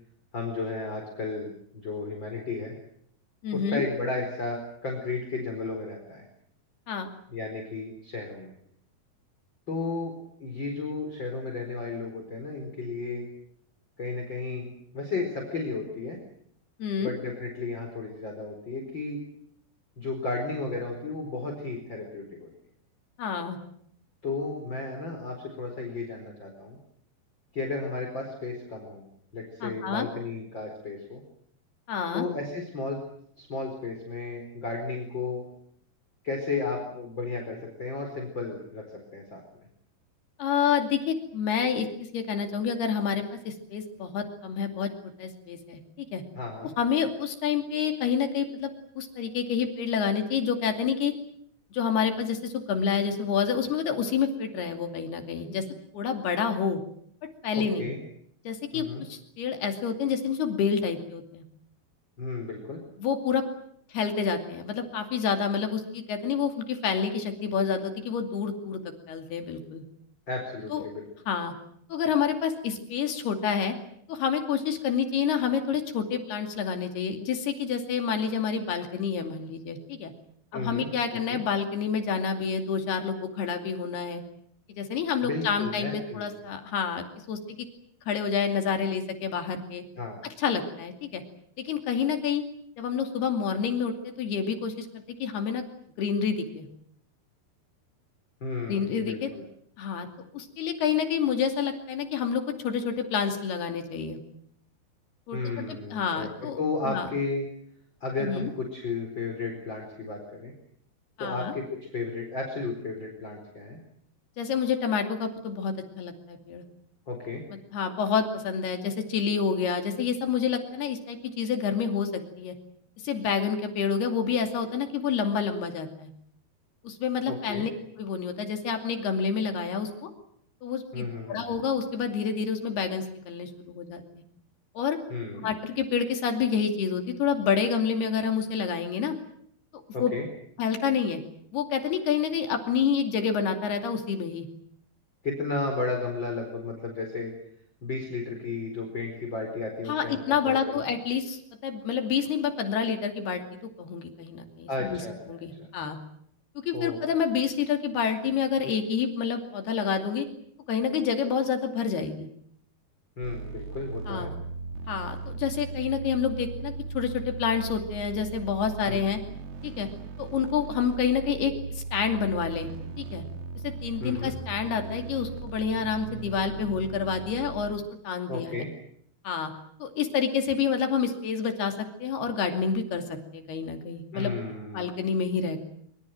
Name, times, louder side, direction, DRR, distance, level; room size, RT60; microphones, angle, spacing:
voice 1, 0.3-2.7 3.5-6.3 7.3-8.5 9.7-10.1 10.4-13.3 14.0-16.2 17.0-19.2 20.0-22.5 24.2-26.8 27.5-29.0 29.3-31.2 32.1-33.0 33.4-35.4 36.2-38.8 39.1-39.4 46.3-46.7 57.5-58.0 58.7-59.0 62.2-62.8 70.3-71.1 80.5-80.9 81.3-81.4 85.2-86.5 90.0-90.2 98.4-99.4 105.3-106.3 106.6-107.5 108.0-110.5 111.2-111.6 111.9-113.8 117.1-117.4 127.3-127.7 130.9-131.6 135.1-135.7 139.9-140.3 145.2-147.3 147.8-150.8 154.7-155.7 156.7-157.0 163.2-164.3 168.8-169.0 174.0-174.3 178.3-178.7 184.1-185.2, left 3 dB, 30° left, 2 dB, 4.9 m, -33 dB
voice 2, 3.4-3.8 6.9-7.1 16.8-17.1 23.2-23.6 29.6-30.1 31.9-32.3 40.4-46.2 46.8-51.1 51.7-55.7 55.9-56.8 57.2-57.9 58.5-61.4 63.0-63.4 63.9-68.8 69.1-69.8 70.7-70.9 71.3-71.5 71.9-73.8 74.1-80.1 80.5-84.2 84.8-87.6 88.1-89.8 90.4-91.2 91.6-92.4 92.8-94.9 95.2-95.6 96.0-96.7 98.7-99.3 99.8-100.1 100.3-104.2 105.3-105.6 105.9-106.6 106.9-107.1 108.2-108.5 111.2-111.5 114.4-116.6 117.7-122.6 123.0-126.1 126.8-127.7 128.0-130.1 130.6-134.2 134.8-135.0 135.4-139.2 139.7-140.1 140.6-141.2 141.5-144.5 149.9-153.4 153.8-155.0 155.3-156.0 156.6-160.3 160.7-162.3 164.1-164.4 164.9-169.2 169.6-169.9 170.2-172.7 173.0-173.2 173.6-178.7 179.2-179.5 179.8-184.3 184.7-185.6, left 7 dB, 70° left, 5 dB, 4.5 m, -28 dB
sound 1, 163.2-177.8, right 4 dB, 60° right, 3.3 m, -38 dB
25.0 x 24.5 x 7.7 m, 0.68 s
omnidirectional pair, 4.8 m